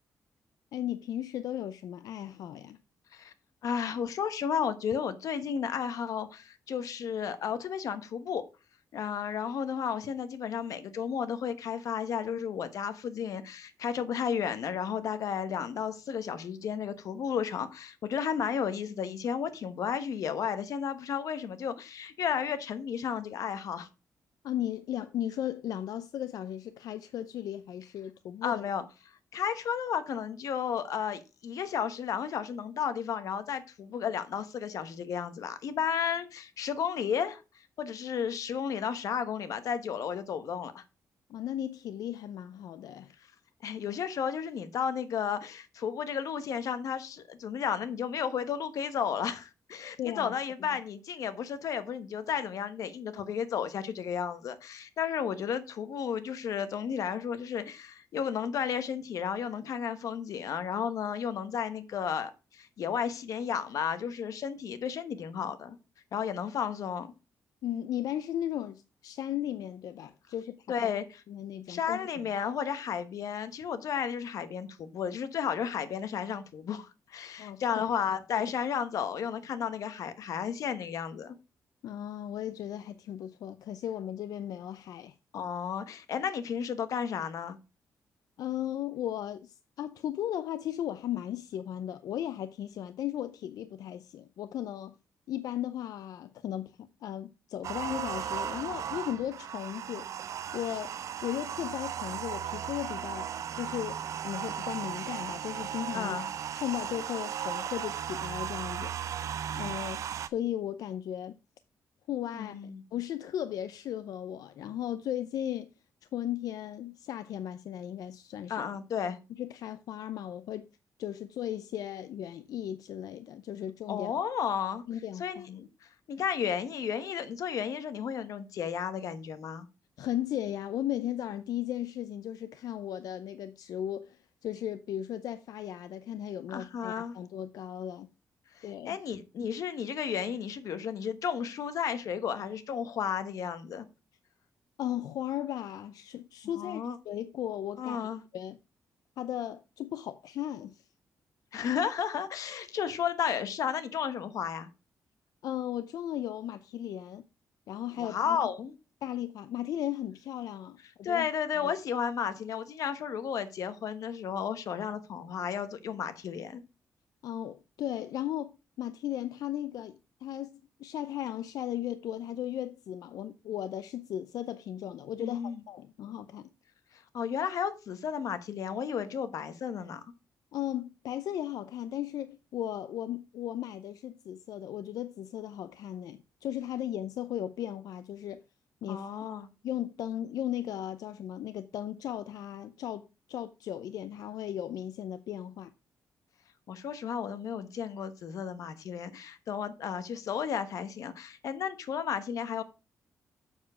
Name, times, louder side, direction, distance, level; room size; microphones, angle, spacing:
voice 1, 0.7-2.8 24.4-28.7 41.3-43.1 50.0-50.4 50.6-50.8 67.6-70.9 71.3-72.1 77.4-77.6 78.4-78.5 81.8-85.1 88.4-95.0 95.3-100.1 100.5-103.3 103.6-106.2 106.6-108.9 109.5-111.4 112.1-112.6 112.9-115.7 116.1-118.7 119.3-120.7 121.0-124.1 124.9-125.7 130.0-138.1 138.6-139.0 144.8-148.1 148.3-148.6 149.2-150.8 155.4-157.2 157.7-158.4 159.0-160.8 161.1-161.3 161.6-161.7 167.2-176.5 180.5-188.4 188.8-189.1 189.6-195.7, left 11 dB, 85° left, 0.5 m, -36 dB
voice 2, 3.6-8.4 8.9-23.9 28.4-28.8 29.3-37.4 37.8-40.8 43.6-65.8 66.1-67.1 70.7-71.2 71.7-81.3 85.3-87.6 105.9-106.3 112.3-112.8 118.5-119.2 123.9-124.8 125.2-129.7 136.5-137.2 138.5-143.9 146.5-147.0 147.8-148.2 151.5-154.7 158.0-158.7 161.0-166.6 175.2-175.6 177.1-180.0 188.9-189.5 196.7-202.6, left 8 dB, 65° left, 1.1 m, -33 dB
sound 1, 97.6-110.3, right 9 dB, 60° right, 0.5 m, -36 dB
7.3 x 6.9 x 4.8 m
wide cardioid pair, 160°, 6 cm